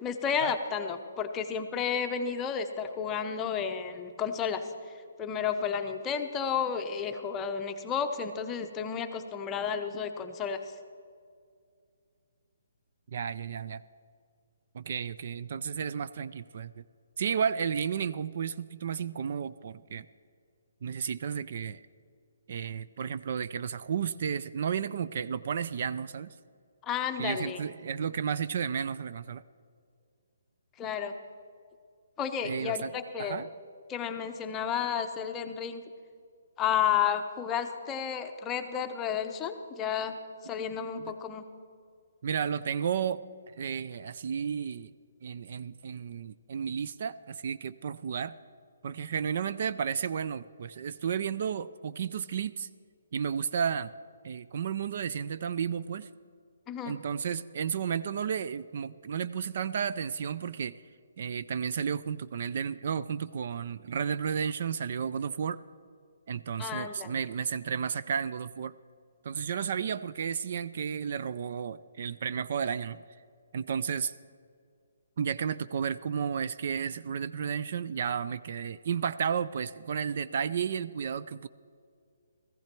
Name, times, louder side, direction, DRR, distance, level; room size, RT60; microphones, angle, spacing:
voice 1, 0.0-4.6 5.2-10.6 26.8-27.6 30.8-31.1 32.2-33.4 33.9-35.8 36.6-40.2 40.4-41.4 56.7-57.0 66.6-67.1, left 7 dB, 15° left, 6 dB, 0.7 m, -32 dB
voice 2, 13.1-13.8 14.7-16.8 17.2-20.1 20.8-21.8 22.5-26.3 27.2-29.4 32.4-32.9 33.2-33.5 41.0-41.1 42.2-43.2 43.5-44.9 45.2-48.4 48.8-52.7 53.1-53.9 54.2-56.1 56.8-60.8 61.2-65.6 66.3-68.7 69.2-73.0 73.5-74.1 75.2-81.5, right 7 dB, 50° right, 15 dB, 0.3 m, -32 dB
15.0 x 14.5 x 4.5 m, 2.2 s
hypercardioid pair, 165°, 0 cm